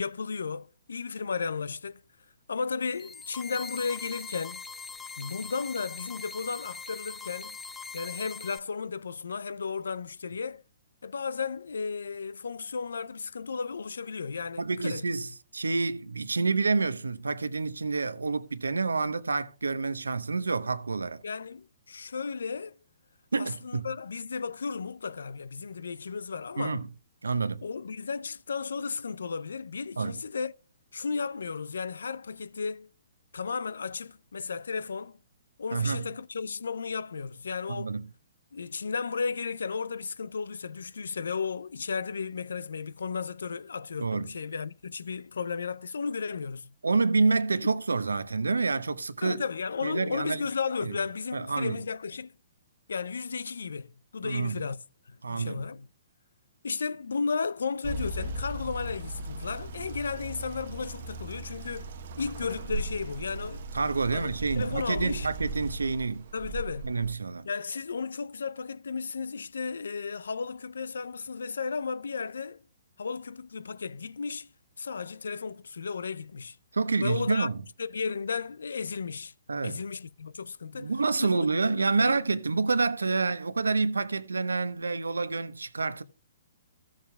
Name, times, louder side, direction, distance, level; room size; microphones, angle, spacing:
voice 1, 0.0-2.0 2.5-4.6 5.2-7.6 7.9-10.6 11.0-15.0 21.2-22.8 23.3-26.8 27.6-30.5 30.9-32.9 33.3-35.2 35.6-37.9 38.5-46.7 49.2-52.3 52.9-54.8 55.1-55.9 56.6-61.9 62.2-63.6 64.1-64.3 64.6-65.3 66.3-66.9 67.5-72.6 73.0-74.5 74.8-76.6 77.0-77.5 77.8-79.3 79.6-81.4 81.7-82.2, left 5 dB, 75° left, 0.5 m, -34 dB
Futuristic computer room ambience, 2.8-8.6, left 4 dB, 10° left, 0.7 m, -42 dB
voice 2, 14.6-21.2 23.3-23.9 26.6-26.9 27.2-27.6 30.0-30.2 35.7-36.0 37.7-38.1 44.0-44.3 46.8-49.4 49.8-50.4 50.8-50.9 51.3-51.8 54.2-54.6 55.2-55.6 63.7-66.3 66.8-67.5 76.7-77.6 79.5-79.8 80.7-86.0, right 4 dB, 85° right, 0.9 m, -28 dB
sound 1, 57.8-67.1, right 2 dB, 55° right, 1.0 m, -38 dB
15.5 x 7.5 x 2.3 m
figure-of-eight pair, 130°, 0 cm